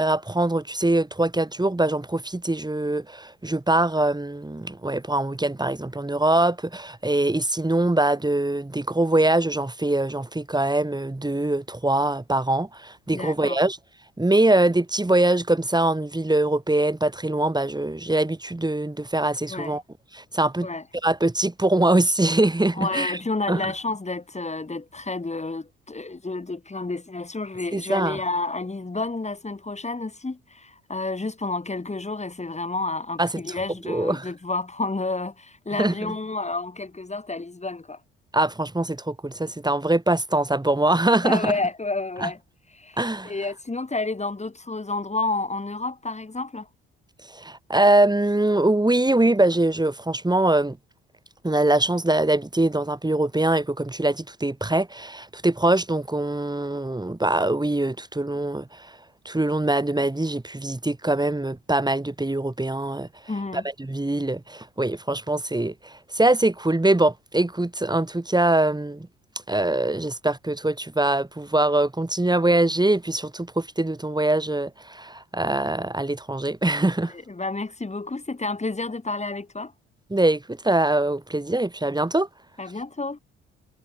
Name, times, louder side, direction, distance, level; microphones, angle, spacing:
voice 1, 0.0-13.8 14.2-19.8 20.1-20.7 21.0-23.2 23.5-23.7 27.7-28.2 33.2-33.3 33.8-34.3 35.8-36.1 38.3-41.5 42.2-42.3 43.0-43.3 47.3-50.8 51.4-59.0 59.3-63.1 63.5-69.1 69.5-77.1 80.1-82.3, right 2 dB, 15° right, 5.2 m, -23 dB
voice 2, 13.1-13.6 19.5-19.8 20.6-20.8 22.7-38.0 41.2-42.4 42.7-46.7 63.3-63.7 77.1-79.7 82.6-83.2, left 3 dB, 20° left, 5.1 m, -30 dB
hypercardioid pair, 45°, 30 cm